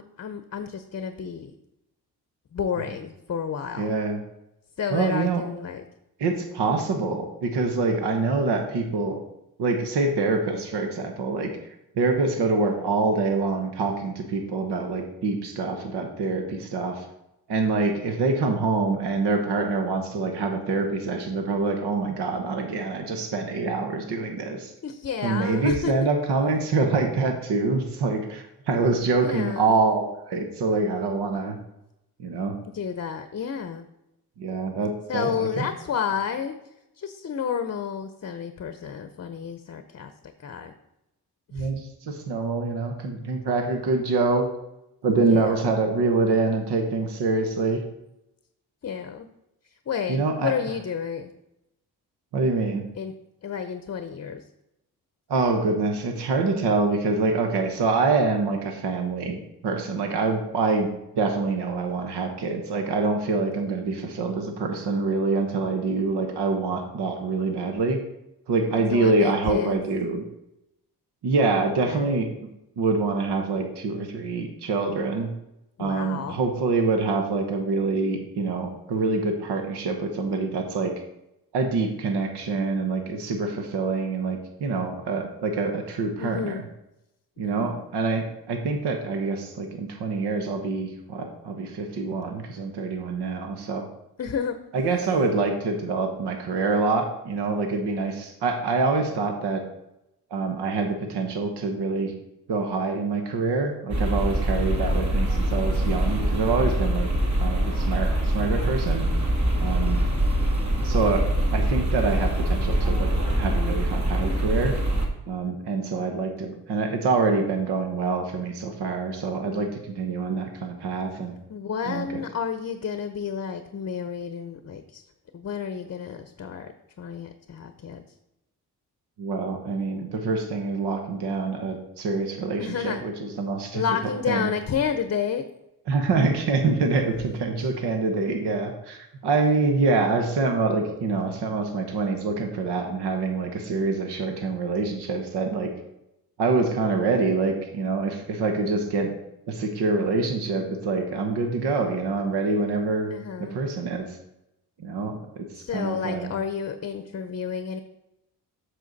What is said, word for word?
I'm I'm just gonna be boring for a while. Yeah. So well, that I know, can like. It's possible because like I know that people like say therapists, for example, like therapists go to work all day long talking to people about like deep stuff, about therapy stuff. And like if they come home and their partner wants to like have a therapy session, they're probably like, oh my God, not again. I just spent eight hours doing this. Yeah. And maybe stand-up comics are like that too. It's like I was joking yeah. all night, so like I don't wanna, you know. Do that, yeah. Yeah, that's so that, that's why just a normal seventy percent funny, sarcastic guy. Yeah, just just normal, you know, can, can crack a good joke. But then yeah. knows how to reel it in and take things seriously. Yeah. Wait, you know, what I, are you doing? What do you mean? In like in twenty years. Oh goodness, it's hard to tell because like okay, so I am like a family person. Like I I definitely know I want to have kids. Like I don't feel like I'm gonna be fulfilled as a person really until I do. Like I want that really badly. Like ideally I hope I do. Yeah, definitely would want to have like two or three children. Um, wow. Hopefully would have like a really, you know, a really good partnership with somebody that's like a deep connection and like it's super fulfilling and like, you know, uh, like a, a true partner, mm-hmm. you know? And I, I think that I guess like in twenty years I'll be, what, I'll be fifty-one because I'm thirty-one now. So I guess I would like to develop my career a lot, you know, like it'd be nice. I, I always thought that um, I had the potential to really go high in my career. Like I've always carried that with me since I was young because I've always been like um, a smart, smarter person. Um, so I think that I have potential to like have a really high career. Um, and so I'd like to, and it's already been going well for me so far. So I'd like to continue on that kind of path. And when you know, are you gonna be like married and like when are you gonna start trying to have kids? Well, I mean, the first thing is locking down a serious relationship, which is the most difficult Locking down thing. a candidate. a candidate, a potential candidate, yeah. I mean, yeah, I've spent like, you know, I spent most of my twenties looking for that and having like a series of short-term relationships that like, I was kind of ready. Like, you know, if, if I could just get a secure relationship, it's like, I'm good to go, you know, I'm ready whenever uh-huh. the person is, you know. It's so kind of, like, uh, are you interviewing any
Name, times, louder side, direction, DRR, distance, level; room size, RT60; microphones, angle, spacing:
voice 1, 0.0-1.5 2.5-3.9 4.8-5.8 24.8-25.9 29.2-29.7 32.7-33.9 35.1-36.5 37.0-40.1 40.4-40.7 41.5-41.7 45.2-45.8 48.8-49.3 49.9-51.3 53.0-53.1 53.4-54.4 68.9-69.8 71.6-72.1 75.8-76.4 86.2-86.6 87.4-87.8 94.2-94.6 121.5-125.0 125.3-126.7 127.0-128.0 132.6-133.0 133.7-135.4 137.6-137.7 153.1-153.5 155.5-157.8, left 7 dB, 40° left, 9 dB, 0.7 m, -30 dB
voice 2, 3.8-4.2 4.9-5.4 6.2-9.2 9.6-11.5 11.9-17.0 17.5-24.7 25.2-31.6 32.2-32.5 34.4-35.7 41.5-44.5 45.0-47.8 50.1-50.5 52.3-52.9 55.3-59.4 59.6-68.0 68.5-70.2 71.2-72.5 72.8-75.3 75.8-80.9 81.5-86.5 87.4-93.9 94.7-99.6 100.3-102.1 102.5-107.1 107.4-109.0 109.6-110.0 110.8-113.1 113.4-114.7 115.3-121.3 121.8-122.2 129.2-133.8 134.3-134.5 135.9-145.7 146.4-149.1 149.5-153.1 153.4-154.1 154.8-156.3, right 3 dB, 85° right, 5 dB, 1.1 m, -25 dB
sound 1, 103.9-115.1, right 1 dB, 45° right, 1.9 m, -24 dB
7.7 x 6.2 x 4.0 m, 0.87 s
cardioid pair, 65°, 40 cm